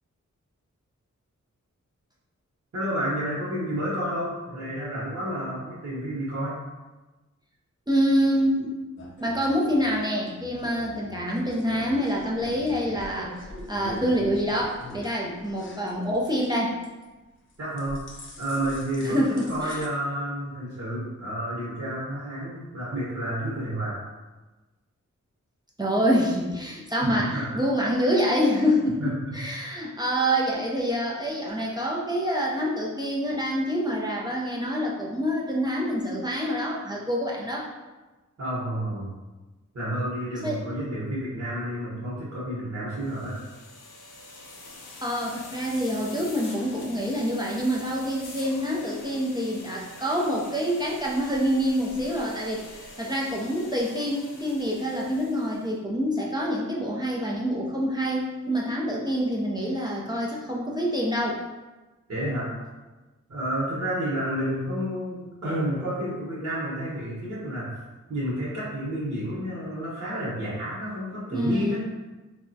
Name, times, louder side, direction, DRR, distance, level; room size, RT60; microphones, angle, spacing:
voice 1, 2.7-6.6 17.6-18.0 18.4-24.0 27.0-27.6 29.0-29.3 38.4-39.1 39.7-43.4 62.1-62.5 63.3-67.7 68.1-71.8, equal, 55° right, -9 dB, 0.9 m, -30 dB
voice 2, 7.9-8.7 9.2-16.7 19.0-19.8 25.8-37.7 40.4-40.6 45.0-61.4 71.3-71.8, equal, 15° right, -4 dB, 0.4 m, -26 dB
Bead curtain, 9.0-16.5 16.8-17.2 17.5-19.9, left 1 dB, 40° left, 0.5 m, -43 dB
sound 1, 43.0-55.7, left 2 dB, 85° left, 0.6 m, -45 dB
3.4 x 2.1 x 2.6 m, 1.2 s
wide cardioid pair, 70°, 31 cm